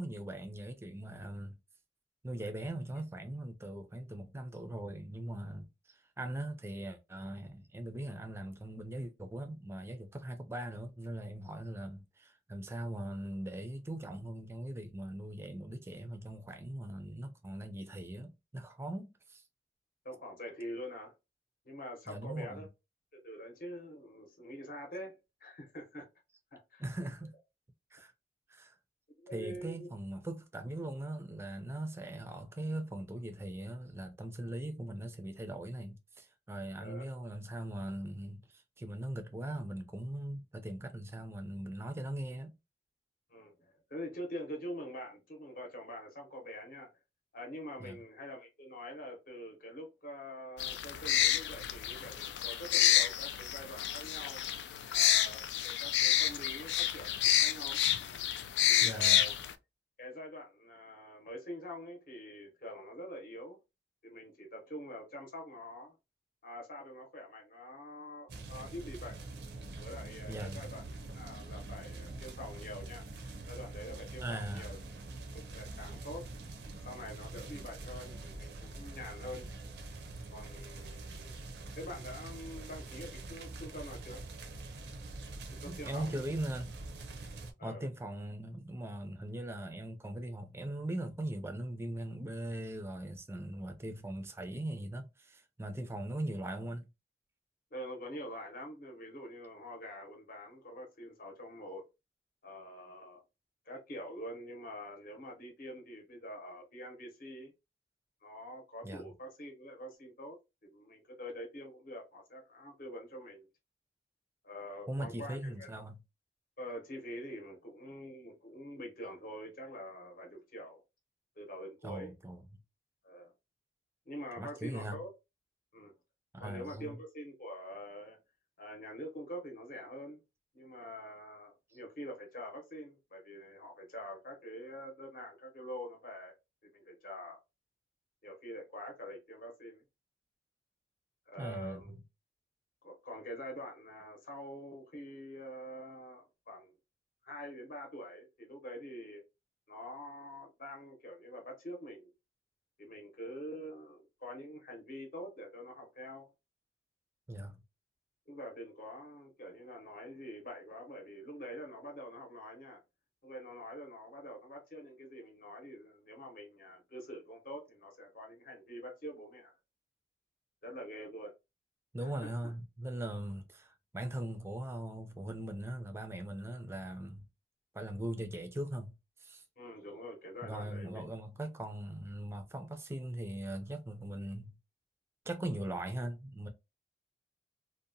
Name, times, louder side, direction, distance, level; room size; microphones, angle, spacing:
voice 1, 0.0-1.6 2.2-19.4 22.1-22.7 26.8-27.4 27.9-28.1 28.5-28.7 29.3-42.5 47.8-48.0 58.8-59.3 70.3-70.7 74.2-74.8 85.6-86.7 87.6-96.9 108.8-109.0 114.9-116.0 121.8-122.5 124.4-125.0 126.3-126.9 141.4-142.0 157.3-157.6 171.9-177.2 177.7-178.9 179.2-179.4 180.4-184.6 185.3-186.5, right 1 dB, 15° right, 0.4 m, -40 dB
voice 2, 20.0-21.1 21.6-22.7 23.1-26.1 26.5-26.8 29.2-29.9 36.8-37.1 43.3-46.9 47.3-54.4 54.9-57.8 58.7-59.3 60.0-63.6 64.0-65.9 66.4-69.2 69.8-70.8 71.1-73.0 73.5-74.8 75.3-76.3 76.8-79.5 80.3-81.3 81.8-84.2 85.6-86.2 87.6-87.9 97.7-101.8 102.4-103.2 103.7-107.5 108.2-110.4 110.7-113.5 114.4-115.7 116.6-120.8 121.4-122.1 123.0-123.3 124.1-125.1 125.7-125.9 126.4-128.2 128.6-130.2 130.5-136.3 136.7-137.4 138.2-139.8 141.3-141.9 142.8-146.7 147.2-149.2 149.7-152.1 152.8-156.3 158.3-162.8 163.2-169.5 170.6-171.3 172.0-172.3 179.6-181.1, equal, 50° left, 0.8 m, -45 dB
sound 1, 50.6-59.5, left 11 dB, 85° left, 0.3 m, -29 dB
sound 2, 68.3-87.5, right 2 dB, 70° right, 0.5 m, -45 dB
2.7 x 2.1 x 2.6 m
head